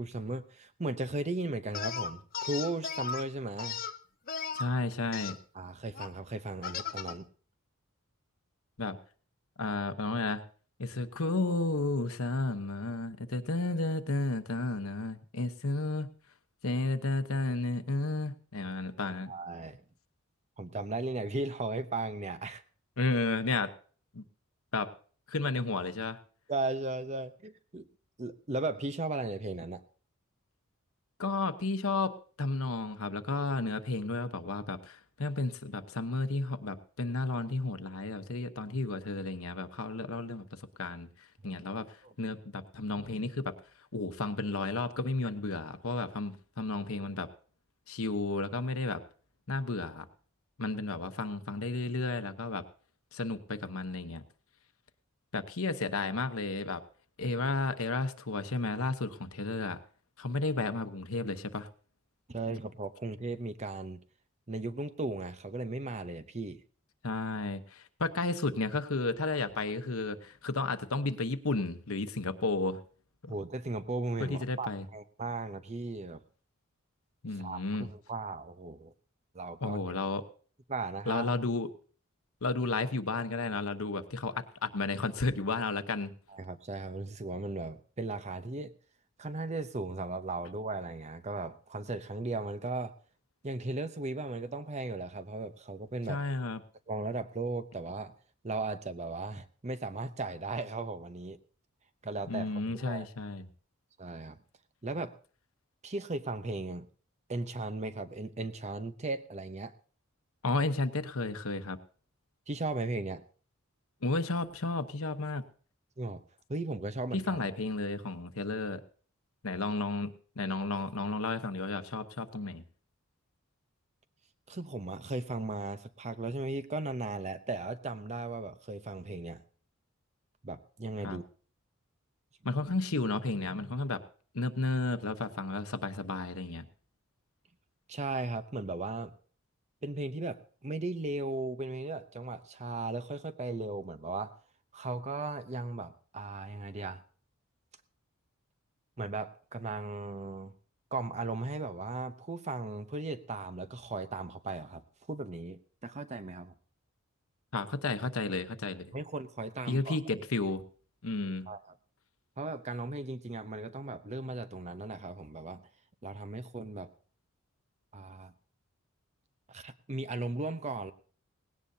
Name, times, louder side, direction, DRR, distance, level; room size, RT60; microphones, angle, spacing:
voice 1, 0.0-3.8 5.5-7.3 19.3-19.8 20.6-22.6 26.5-27.9 28.2-29.8 41.4-41.6 42.0-42.1 62.3-64.0 64.5-66.6 73.3-76.2 77.4-78.9 79.3-80.0 80.7-81.3 86.3-88.7 89.2-92.9 93.4-96.2 96.9-98.1 98.4-101.4 102.0-103.1 104.0-104.4 104.8-105.1 105.8-106.9 107.3-109.7 112.5-113.2 116.0-116.2 116.5-117.4 124.5-129.4 130.4-131.2 137.9-139.1 139.8-144.3 144.7-147.0 149.0-150.5 150.9-154.8 155.1-156.5 158.9-160.0 161.5-161.6 162.4-165.6 166.0-166.9 167.9-168.3 169.5-170.9, right 2 dB, 30° right, 11 dB, 0.8 m, -36 dB
sound 1, 1.7-3.2 3.6-4.7 5.1-5.4 5.9-6.1 6.6-7.2, left 6 dB, 45° left, 0.7 m, -36 dB
voice 2, 4.5-5.4 8.8-9.0 9.6-10.4 10.8-16.1 16.6-19.3 23.0-23.7 24.1-24.2 24.7-24.9 25.3-26.2 31.2-43.5 43.9-47.3 47.9-49.0 49.5-50.1 50.6-52.6 53.1-54.2 55.3-56.8 57.2-59.8 60.2-61.7 67.0-72.8 73.2-73.3 74.3-74.8 77.2-77.9 79.6-80.2 81.1-81.7 82.4-86.1 96.1-96.6 102.3-103.5 110.4-111.8 114.0-115.4 117.1-118.8 119.4-122.6 131.0-131.2 132.4-134.0 134.3-136.7 157.5-158.9 159.7-160.6 161.0-161.5, left 3 dB, 85° left, 10 dB, 1.1 m, -33 dB
18.5 x 17.0 x 2.8 m, 0.43 s
head